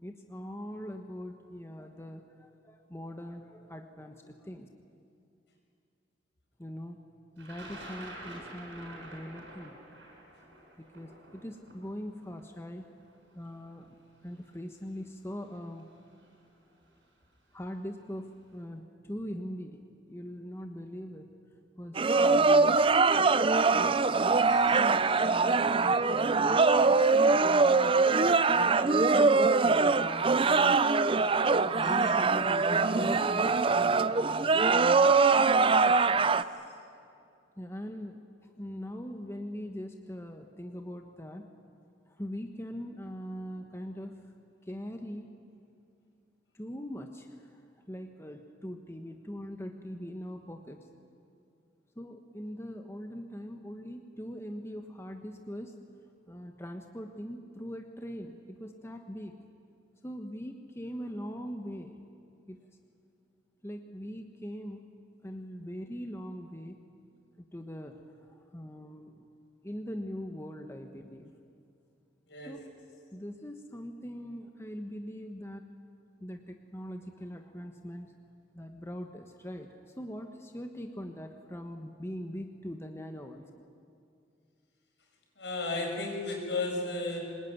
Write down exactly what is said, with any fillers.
It's all about, yeah, the modern advanced things, you know. That is how things are now developing because it is going fast. I uh, kind of recently saw a hard disk of uh, two M B. You'll not believe it. Was and now when we just uh, think about that, we can uh, kind of carry too much, like uh, two T B, two hundred T B in our pockets. So in the olden time, only two M B of hard disk was uh, transporting through a train. It was that big. So we came a long way. It's like we came a very long way to the um, in the new world, I believe. So this is something I believe that the technological advancements that brought us, right? So what is your take on that from being big to the nano ones? Uh, I think because uh,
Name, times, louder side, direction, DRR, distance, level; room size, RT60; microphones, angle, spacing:
voice 1, 0.0-4.7 6.6-7.0 7.4-9.7 10.8-12.9 13.3-14.0 14.2-15.9 17.5-19.8 20.1-21.3 21.8-22.8 24.8-25.1 25.6-26.6 28.5-30.8 31.7-33.6 37.6-41.5 42.1-44.2 44.7-45.3 46.5-50.8 52.0-55.7 56.3-59.4 60.0-62.0 62.5-62.6 63.6-64.9 65.2-66.8 67.4-68.0 68.3-69.3 69.6-71.3 72.4-72.6 73.1-75.7 76.2-78.1 78.5-83.5, equal, 15° left, 4 dB, 1.2 m, -41 dB
Thunder, 7.4-13.4 14.3-14.4 15.5-15.8 16.1-16.6, right 1 dB, 85° right, 7.4 m, -48 dB
sound 1, 22.0-36.4, right 4 dB, 30° right, 0.6 m, -23 dB
voice 2, 24.4-24.8 28.7-28.8 31.8-32.1 36.1-36.3 72.3-72.5 85.4-87.2, left 2 dB, 75° left, 1 dB, 6.3 m, -35 dB
25.0 x 20.5 x 9.6 m, 2.5 s
head